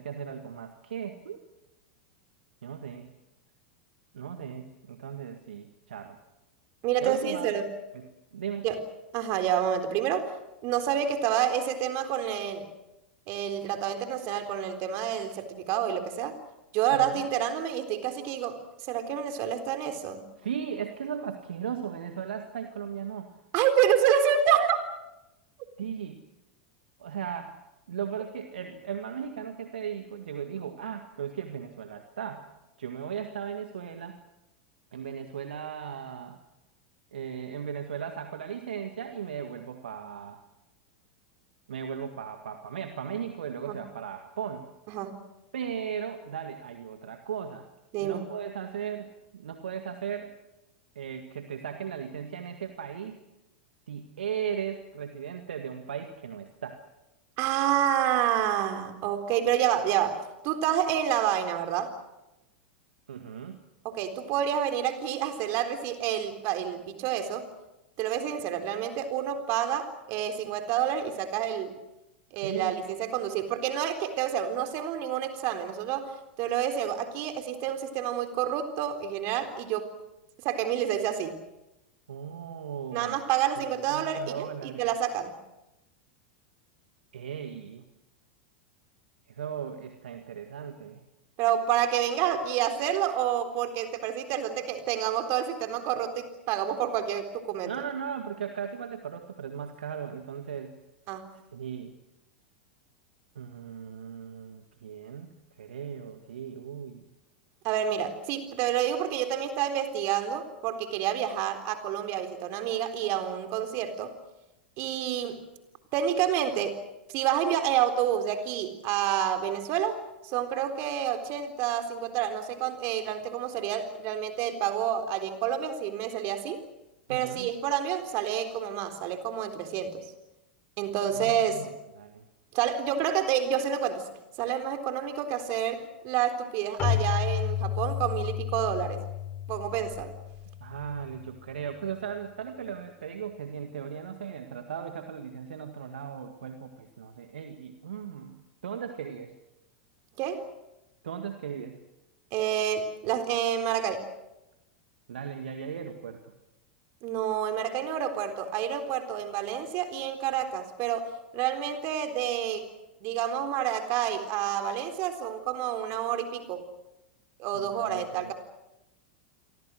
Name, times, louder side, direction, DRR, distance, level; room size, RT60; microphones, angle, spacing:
voice 1, 0.0-1.4 2.6-3.1 4.1-6.2 7.0-7.5 8.3-8.7 16.9-17.2 20.4-23.4 25.8-26.2 27.0-27.6 27.9-32.5 32.8-34.2 34.9-36.4 37.1-40.4 41.7-44.7 45.5-47.7 48.0-50.3 51.0-53.2 53.9-56.8 63.1-63.6 72.4-72.8 82.1-83.2 83.6-84.9 87.1-87.8 89.3-91.0 97.6-100.7 101.5-101.9 103.4-107.1 127.1-127.5 131.1-132.2 138.6-138.8 140.6-149.3 151.0-151.8 155.1-156.2 167.5-168.3, right 8 dB, 75° right, 6 dB, 1.9 m, -37 dB
voice 2, 6.8-7.7 8.6-8.8 9.1-10.3 10.6-12.7 13.3-16.4 16.7-18.6 18.9-20.3 23.5-24.8 43.7-43.8 44.9-45.1 47.9-48.3 57.4-60.2 60.4-61.9 63.8-67.4 68.0-71.7 72.3-79.9 80.4-81.4 82.9-85.4 91.4-97.7 101.1-101.2 107.6-114.1 114.8-115.4 115.9-116.8 117.1-120.0 120.2-126.6 127.1-130.0 130.8-131.6 132.5-134.0 134.4-139.0 139.5-140.1 150.2-150.5 152.3-154.1 157.0-162.7 163.0-166.6 167.4-168.3, right 10 dB, 45° right, 8 dB, 3.9 m, -28 dB
Keyboard (musical), 136.8-141.3, left 11 dB, 35° left, 3.2 m, -32 dB
29.0 x 24.0 x 6.4 m, 0.97 s
figure-of-eight pair, 90°, 6 cm